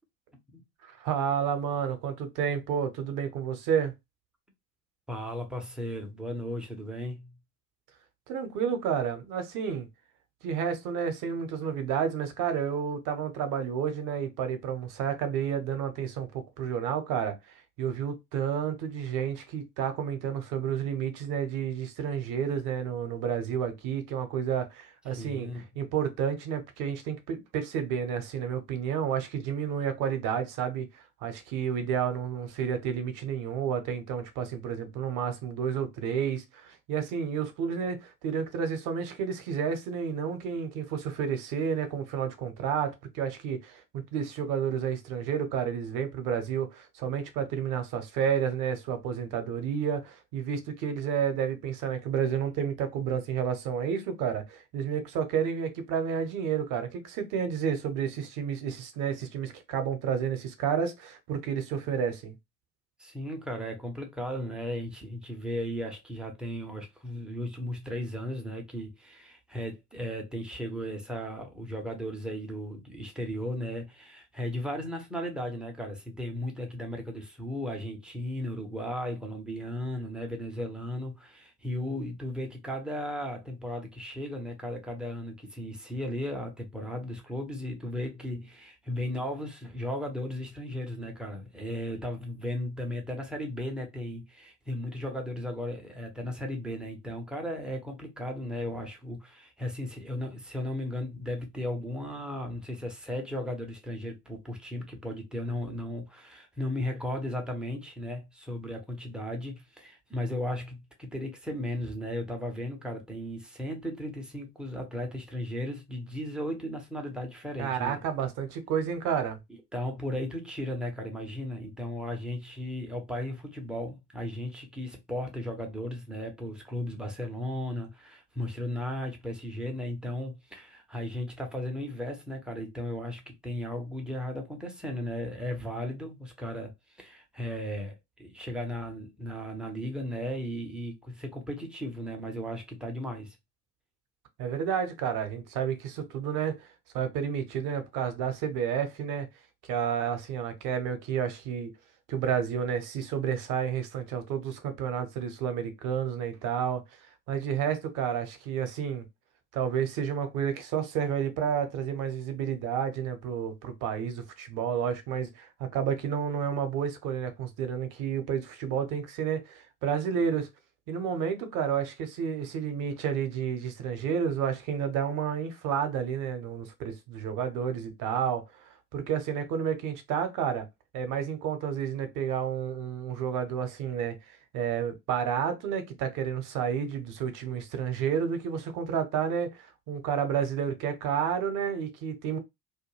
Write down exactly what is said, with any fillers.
Fala, mano, quanto tempo? Tudo bem com você? Fala, parceiro. Boa noite, tudo bem? Tranquilo, cara. Assim, de resto, né, sem muitas novidades, mas, cara, eu tava no trabalho hoje, né, e parei pra almoçar, acabei dando uma atenção um pouco pro jornal, cara, e eu vi o tanto de gente que tá comentando sobre os limites, né, de, de estrangeiros, né, no, no Brasil aqui, que é uma coisa, assim, Sim, importante, né, porque a gente tem que pe- perceber, né, assim, na minha opinião, eu acho que diminui a qualidade, sabe? Acho que o ideal não, não seria ter limite nenhum, ou até então, tipo assim, por exemplo, no máximo dois ou três. E assim, e os clubes, né, teriam que trazer somente quem eles quisessem, né, e não quem, quem fosse oferecer, né, como final de contrato, porque eu acho que muitos desses jogadores aí estrangeiros, cara, eles vêm para o Brasil somente para terminar suas férias, né, sua aposentadoria, e visto que eles é, devem pensar, né, que o Brasil não tem muita cobrança em relação a isso, cara, eles meio que só querem vir aqui para ganhar dinheiro, cara. O que que você tem a dizer sobre esses times, esses, né, esses times que acabam trazendo esses caras porque eles se oferecem? sim, cara, é complicado, né? A gente, a gente vê aí, acho que já tem, acho que os últimos três anos, né, que é, é, tem chego essa, os jogadores aí do, do exterior, né, é, de várias nacionalidades, né, cara? Assim, tem muito aqui da América do Sul, argentino, uruguai, colombiano, né, venezuelano, e, o, e tu vê que cada temporada que chega, né, cada, cada ano que se inicia ali a temporada dos clubes, e tu vê que vem novos jogadores estrangeiros, né, cara? É, eu tava vendo também até na Série B, né, tem tem muitos jogadores agora, é, até na Série B, né? Então, cara, é complicado, né? Eu acho, é assim, se eu não, se eu não me engano, deve ter alguma, não sei se é sete jogadores estrangeiros por, por time que pode ter, eu não, não, não me recordo exatamente, né, sobre a quantidade, mas eu acho que, que teria que ser menos, né? Eu tava vendo, cara, tem cento e trinta e cinco atletas estrangeiros de dezoito nacionalidades diferentes, né? Caraca, bastante coisa, hein, cara? Então, por aí tu tira, né, cara? Imagina. Então, a gente é o país de futebol. A gente que exporta jogadores, né, para os clubes Barcelona, Manchester United, P S G, né? Então, a gente tá fazendo o inverso, né, cara? Então, eu acho que tem algo de errado acontecendo, né? É válido os caras é, chegar na, na, na liga, né, e, e ser competitivo, né? Mas eu acho que tá demais. É verdade, cara. A gente sabe que isso tudo, né, só é permitido, né, por causa da C B F, né, que a, assim, ela quer meio que, eu acho que, que o Brasil, né, se sobressaia em restante a todos os campeonatos ali sul-americanos, né, e tal. Mas de resto, cara, acho que, assim, talvez seja uma coisa que só serve ali para trazer mais visibilidade, né, pro, pro país do futebol, lógico, mas acaba que não, não é uma boa escolha, né, considerando que o país do futebol tem que ser, né, brasileiros. E no momento, cara, eu acho que esse, esse limite ali de, de estrangeiros, eu acho que ainda dá uma inflada ali, né, no- nos preços dos jogadores e tal. Porque assim, na economia que a gente tá, cara, é mais em conta às vezes, né, pegar um, um jogador assim, né, é, barato, né, que tá querendo sair de- do seu time estrangeiro, do que você contratar, né, um cara brasileiro que é caro, né, e que tem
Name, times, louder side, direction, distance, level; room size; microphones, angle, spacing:
voice 1, 0.8-3.9 8.3-9.9 10.4-17.4 17.8-25.5 25.8-62.4 117.6-119.4 144.4-146.7 146.9-149.3 149.7-151.7 152.1-156.8 157.3-159.1 159.5-170.5 170.9-180.6 180.9-184.2 184.5-192.4, right 8 dB, 40° right, 0.7 m, -30 dB
voice 2, 5.1-7.3 25.2-25.6 63.0-118.0 119.7-136.7 137.0-143.4, left 1 dB, ahead, 0.5 m, -36 dB
2.3 x 2.2 x 3.0 m
figure-of-eight pair, 65°, 48 cm